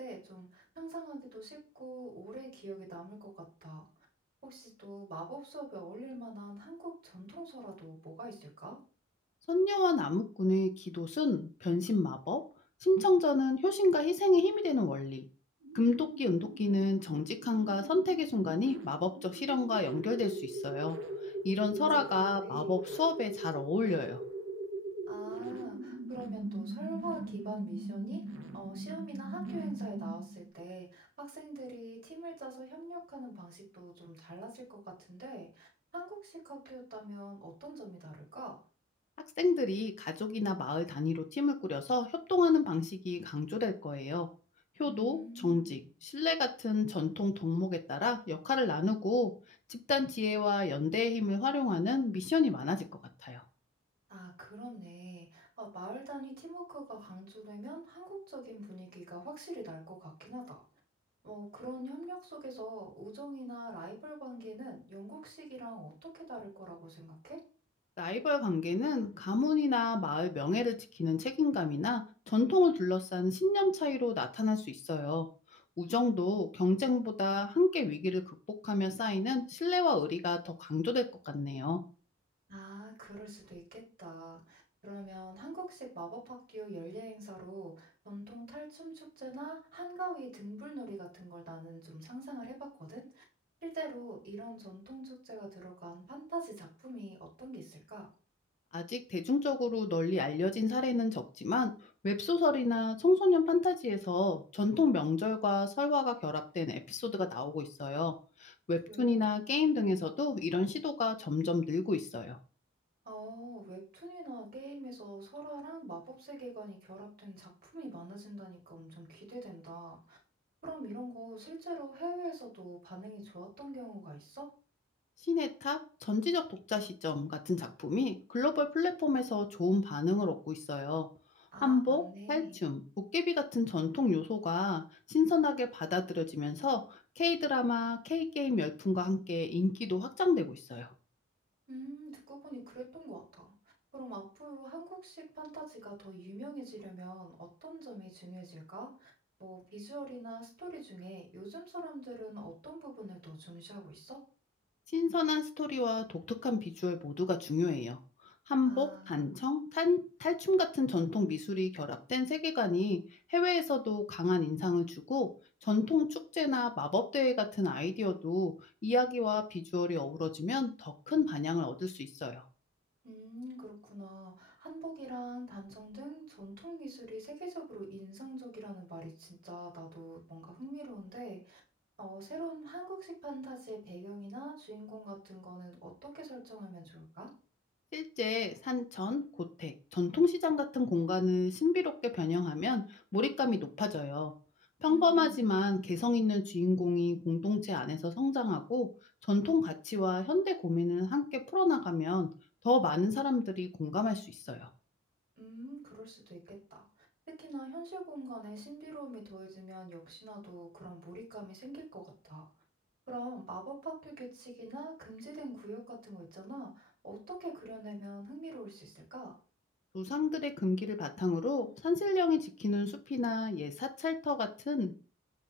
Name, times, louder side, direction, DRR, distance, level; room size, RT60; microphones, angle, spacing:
voice 1, 0.0-3.9 4.4-8.8 21.7-22.7 25.1-38.6 44.8-45.9 54.1-60.6 61.2-67.4 82.5-93.2 93.6-98.1 108.8-109.3 113.0-120.2 120.6-124.5 131.5-132.6 141.7-143.5 143.9-149.1 149.4-154.2 158.6-159.4 173.0-181.6 182.0-187.3 194.8-195.5 205.4-206.8 207.4-212.5 213.1-219.4, right 1 dB, 50° right, -2 dB, 1.6 m, -45 dB
voice 2, 9.5-12.4 12.8-15.2 15.7-21.0 21.2-24.2 39.4-44.3 44.8-49.3 49.7-52.8 53.2-53.4 68.0-75.3 75.8-78.4 78.6-81.8 98.7-101.7 102.0-108.1 108.4-112.4 125.3-131.1 131.6-132.0 132.3-132.8 133.1-134.8 135.1-140.9 154.9-156.0 156.4-158.0 158.5-163.0 163.3-165.3 165.6-168.5 168.8-172.4 187.9-192.8 193.1-194.3 194.8-198.9 199.3-202.3 202.6-204.7 219.9-224.9, left 3 dB, 35° left, 8 dB, 0.3 m, -30 dB
sound 1, 15.6-30.5, right 2 dB, 65° right, 0.6 m, -41 dB
7.2 x 2.4 x 2.7 m, 0.37 s
head